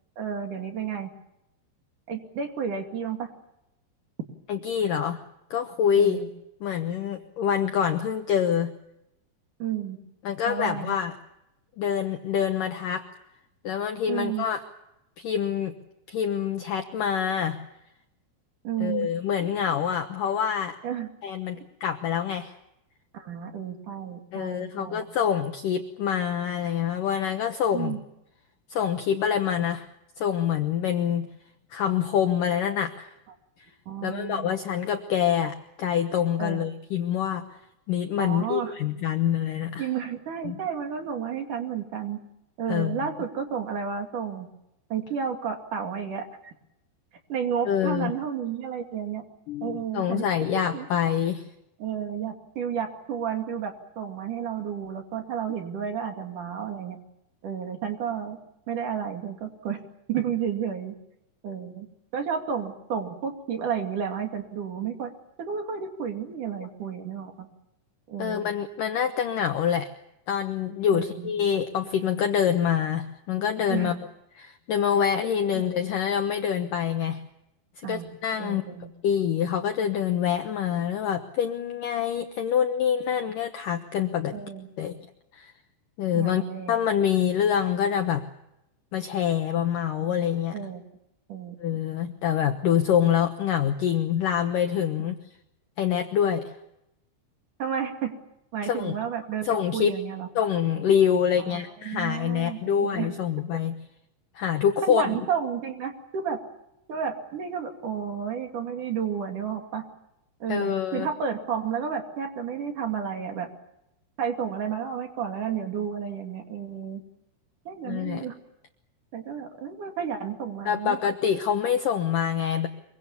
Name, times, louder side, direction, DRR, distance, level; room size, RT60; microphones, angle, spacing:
voice 1, 0.2-1.1 2.1-3.3 6.0-6.3 9.6-10.0 10.5-11.0 14.1-14.5 18.6-19.1 20.8-21.1 21.6-21.7 23.1-25.0 27.7-28.0 33.9-34.6 36.4-36.6 38.2-38.7 39.8-42.2 42.6-44.5 44.9-46.5 47.3-49.2 49.6-50.3 50.5-50.9 51.8-57.0 57.4-58.4 58.7-59.8 60.1-61.0 61.4-61.9 62.1-65.1 65.4-67.5 68.1-68.5 70.9-71.3 73.7-73.9 75.5-75.7 77.8-78.1 78.4-78.9 84.3-84.7 86.1-86.8 90.5-90.9 91.3-91.8 97.6-98.1 98.5-100.3 101.4-103.1 104.8-106.4 106.9-109.8 110.4-113.5 114.2-117.0 117.7-118.4 119.1-121.0, right 7 dB, 50° right, 4 dB, 3.5 m, -31 dB
voice 2, 4.5-5.2 5.5-6.2 6.6-8.7 10.3-11.1 11.8-13.1 13.6-14.6 15.2-15.7 16.1-17.6 18.8-20.8 21.2-22.6 24.3-28.0 28.7-29.9 30.2-31.3 31.7-33.1 34.0-37.5 37.9-39.9 40.5-40.6 42.7-43.0 47.7-48.1 49.5-51.5 68.2-69.9 70.3-74.0 74.4-77.2 77.8-78.6 79.0-84.3 84.8-85.0 85.3-85.5 86.0-86.4 86.7-88.2 88.9-90.5 91.6-95.2 95.8-96.5 98.6-99.0 99.4-100.0 100.4-103.7 104.4-105.1 110.5-111.1 117.8-118.2 120.7-122.7, left 8 dB, 90° left, 7 dB, 1.9 m, -26 dB
25.5 x 23.5 x 7.1 m, 0.85 s
omnidirectional pair, 5.5 m